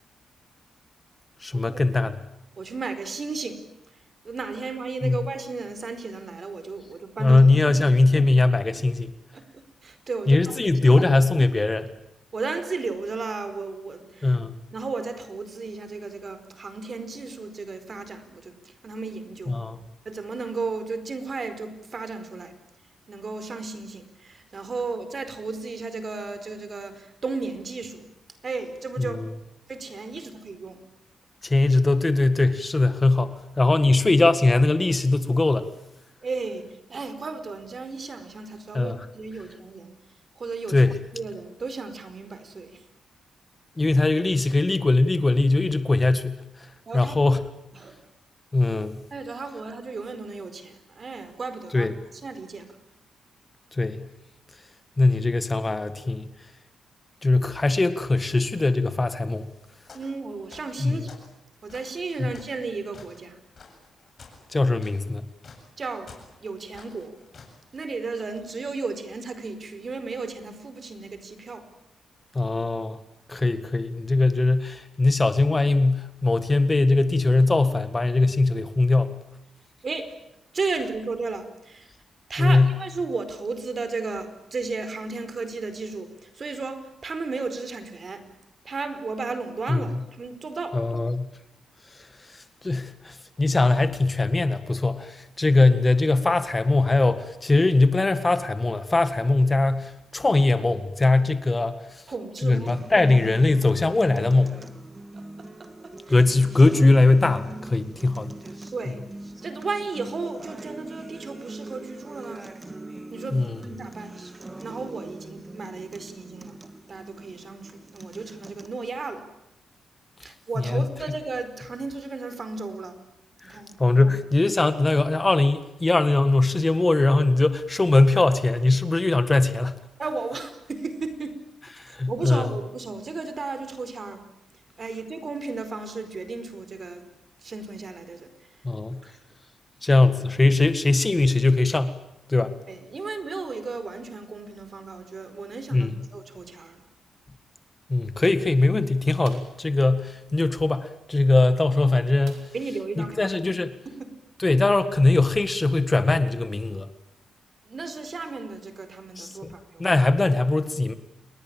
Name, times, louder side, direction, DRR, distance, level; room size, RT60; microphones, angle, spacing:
voice 1, 1.4-2.2 5.0-5.2 7.2-9.1 10.3-11.9 14.2-14.5 19.5-19.8 31.4-35.7 38.7-39.0 40.7-41.0 43.8-46.7 46.9-47.5 48.5-49.0 51.7-51.9 53.7-54.1 55.0-56.3 57.2-59.5 60.8-61.0 62.2-62.3 64.5-65.2 72.3-73.0 73.3-79.2 82.4-82.7 89.7-90.0 90.7-91.4 91.9-102.0 102.4-104.6 106.1-108.4 113.3-113.6 120.6-120.9 123.4-129.8 131.8-132.4 138.6-139.0 139.8-142.0 142.3-142.6 145.7-146.1 147.9-152.5 153.0-153.7 154.4-156.9 159.2-159.5 159.8-160.9, left 2 dB, 25° left, 11 dB, 1.7 m, -21 dB
voice 2, 2.6-3.6 4.2-7.8 9.3-10.6 10.8-11.0 12.3-14.4 14.7-19.6 20.0-22.6 23.1-28.1 28.4-29.3 29.7-30.8 36.2-40.0 40.4-40.8 41.1-42.8 46.9-47.2 47.7-48.0 49.1-52.7 59.9-61.1 61.6-63.4 65.8-66.1 66.4-67.2 67.7-71.6 79.8-80.1 80.5-81.9 82.3-88.2 88.6-90.8 93.5-93.6 102.1-102.8 105.1-106.2 108.7-109.1 109.4-112.5 113.1-114.2 114.6-116.6 116.9-119.3 120.2-123.0 123.4-123.7 130.0-131.4 131.9-134.3 134.8-137.1 137.4-138.6 139.0-139.1 142.7-146.8 152.5-153.4 153.8-154.1 157.6-159.8, right 4 dB, 45° right, 10 dB, 4.8 m, -34 dB
sound 1, 59.9-60.2 60.5-61.3 61.7-67.6, left 4 dB, 50° left, 8.0 m, -49 dB
Acoustic guitar, 102.7-118.7, right 2 dB, 25° right, 2.8 m, -41 dB
sound 2, 149.2-149.6 152.2-152.8 153.2-153.3 153.7-153.9, right 6 dB, 80° right, 4.6 m, -49 dB
28.5 x 22.0 x 9.0 m, 0.85 s
cardioid pair, 80°, 0 cm